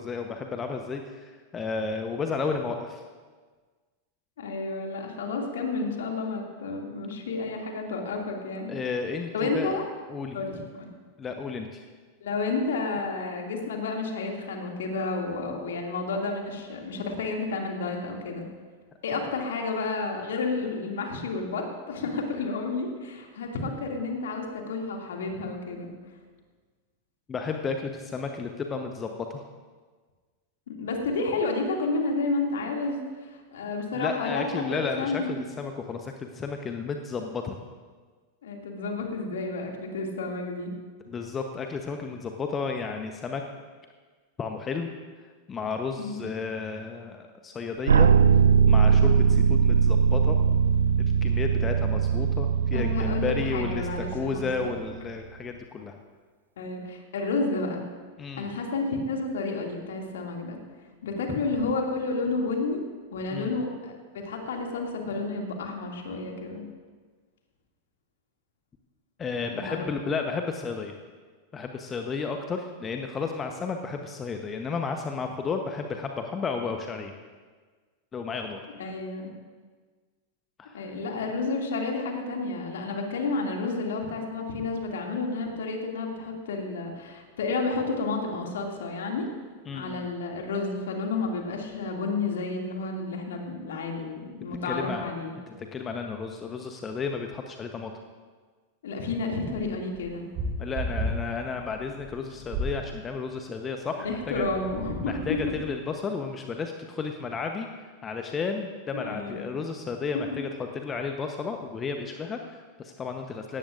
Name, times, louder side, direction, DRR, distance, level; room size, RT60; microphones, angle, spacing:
voice 1, 0.0-3.0 8.7-9.8 10.1-10.4 11.2-11.9 27.3-29.4 33.9-37.6 41.1-43.4 44.4-44.9 45.5-48.1 48.7-50.4 51.0-56.0 58.2-58.5 63.3-63.5 69.2-71.0 71.5-77.1 78.1-78.6 80.6-80.9 89.7-90.1 94.6-95.0 95.5-97.9 100.6-104.5 105.0-107.7 108.0-113.6, left 5 dB, 20° left, 4 dB, 1.0 m, -32 dB
voice 2, 4.4-8.7 9.3-9.8 10.3-10.9 12.2-18.4 19.0-25.9 30.7-35.3 38.4-40.7 46.0-46.2 52.7-54.7 56.6-57.8 58.4-60.6 61.0-62.8 63.1-64.0 64.2-66.6 69.5-69.8 78.8-79.3 80.7-89.3 89.7-95.3 98.8-100.3 104.0-105.4 108.9-109.5, left 3 dB, 60° left, 1 dB, 2.5 m, -31 dB
sound 1, 47.9-54.8, right 6 dB, 70° right, 0.4 m, -21 dB
sound 2, 99.4-102.9 104.0-105.8, right 1 dB, 40° right, 3.7 m, -34 dB
17.5 x 16.5 x 2.6 m, 1.5 s
figure-of-eight pair, 90°, 0 cm